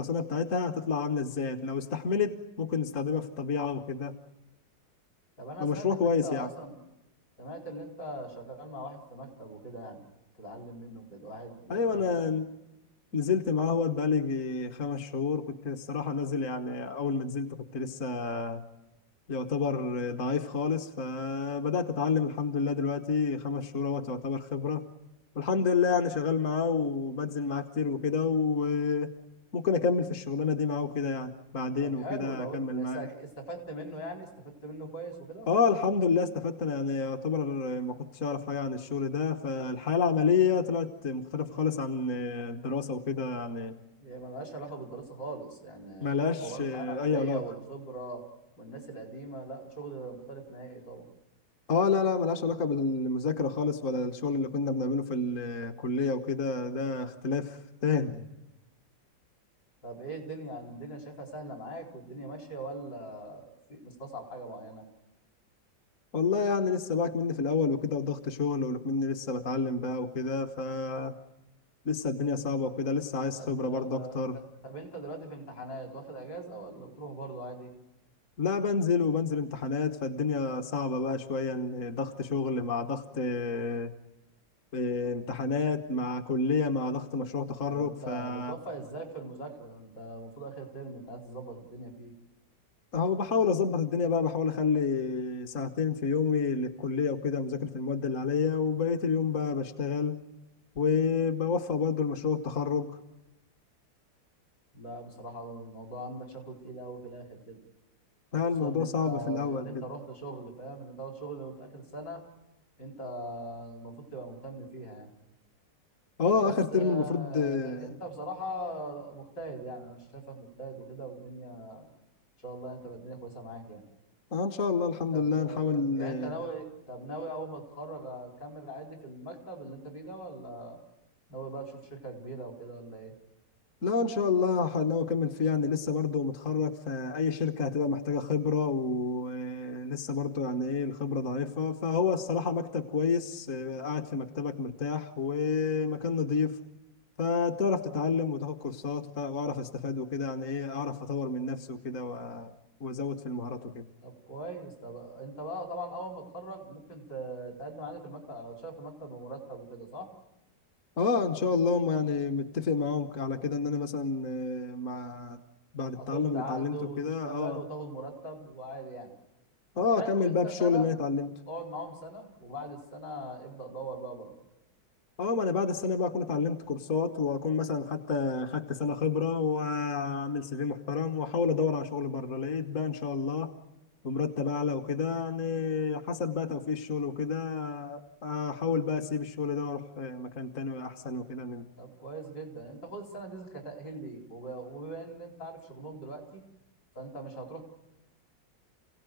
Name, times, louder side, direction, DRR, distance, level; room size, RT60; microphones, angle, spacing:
voice 1, 0.0-4.1 5.6-6.5 11.7-12.4 13.1-18.6 19.3-24.8 25.3-29.1 29.5-33.1 35.5-43.8 46.0-47.4 51.7-58.2 66.1-71.1 71.8-74.4 78.4-83.9 84.7-88.6 92.9-100.2 100.8-103.0 108.3-109.8 116.2-118.0 124.3-126.5 133.8-146.6 147.2-152.5 152.8-153.8 161.0-165.4 165.7-167.6 169.8-171.3 175.2-183.5 184.0-191.7, left 5 dB, 45° left, 5 dB, 1.4 m, -29 dB
voice 2, 5.4-6.8 7.4-10.0 10.4-12.3 31.8-35.5 44.0-48.2 48.6-51.1 59.8-64.9 73.4-77.7 87.7-92.1 104.7-107.6 108.3-112.2 112.8-115.1 116.4-121.9 122.4-123.8 125.1-130.8 131.3-133.1 154.0-160.1 165.9-169.1 169.8-170.9 171.5-174.3 191.8-196.4 196.9-197.6, right 1 dB, 65° left, 1 dB, 5.1 m, -41 dB
28.5 x 17.5 x 9.2 m, 1.0 s
omnidirectional pair, 2.0 m